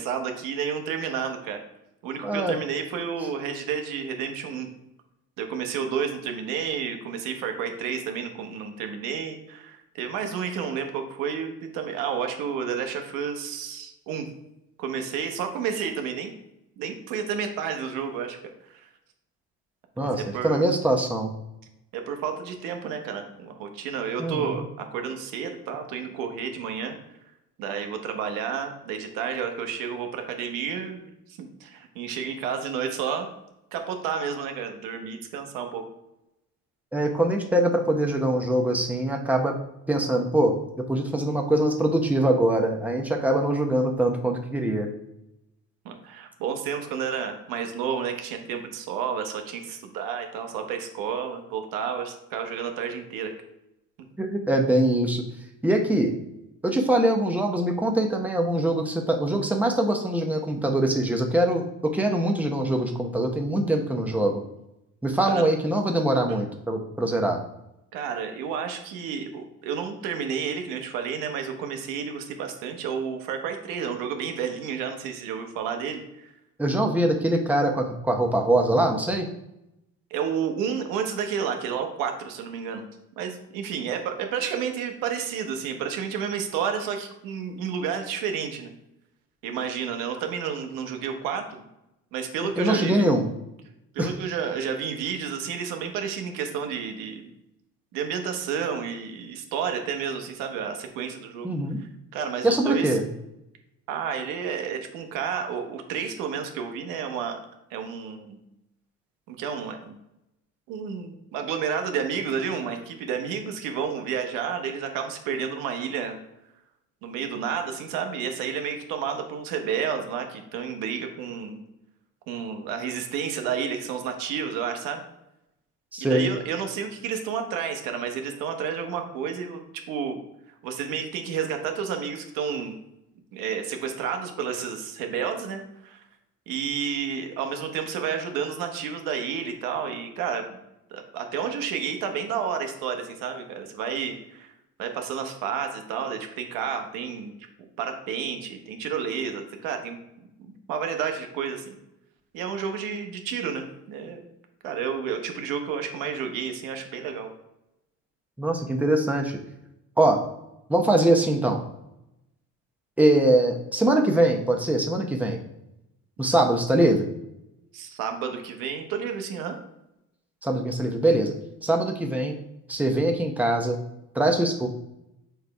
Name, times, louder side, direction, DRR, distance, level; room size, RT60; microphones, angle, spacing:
voice 1, 0.0-1.6 2.0-4.7 5.4-14.3 14.8-16.3 16.8-18.4 18.7-18.9 20.0-20.6 21.9-27.0 27.6-33.3 33.7-35.8 45.8-53.3 65.2-65.4 66.3-66.4 67.9-76.3 80.1-82.9 83.2-88.7 89.4-91.4 92.1-93.0 93.9-97.3 97.9-101.5 101.8-103.0 103.9-107.4 107.7-108.4 109.3-110.0 110.7-116.2 117.0-121.6 122.3-125.0 126.0-130.2 130.6-132.8 133.3-136.0 136.5-140.4 140.9-144.5 144.8-147.3 147.6-150.0 150.4-151.7 152.3-154.2 154.6-157.3 167.7-169.6, right 7 dB, 90° right, 5 dB, 1.1 m, -31 dB
voice 2, 2.2-2.6 20.0-21.3 24.2-24.6 36.9-39.6 39.9-44.9 54.2-55.2 55.6-56.1 56.6-64.4 65.0-67.4 76.6-79.3 92.4-93.3 94.0-94.1 101.4-101.8 102.4-103.0 125.9-126.3 158.4-159.4 160.0-160.2 160.7-161.6 163.0-165.4 166.2-167.1 170.4-171.3 171.6-172.4 172.7-173.8 174.1-174.7, right 1 dB, 5° right, 2 dB, 0.9 m, -23 dB
6.5 x 3.4 x 4.7 m, 0.87 s
cardioid pair, 100°, 32 cm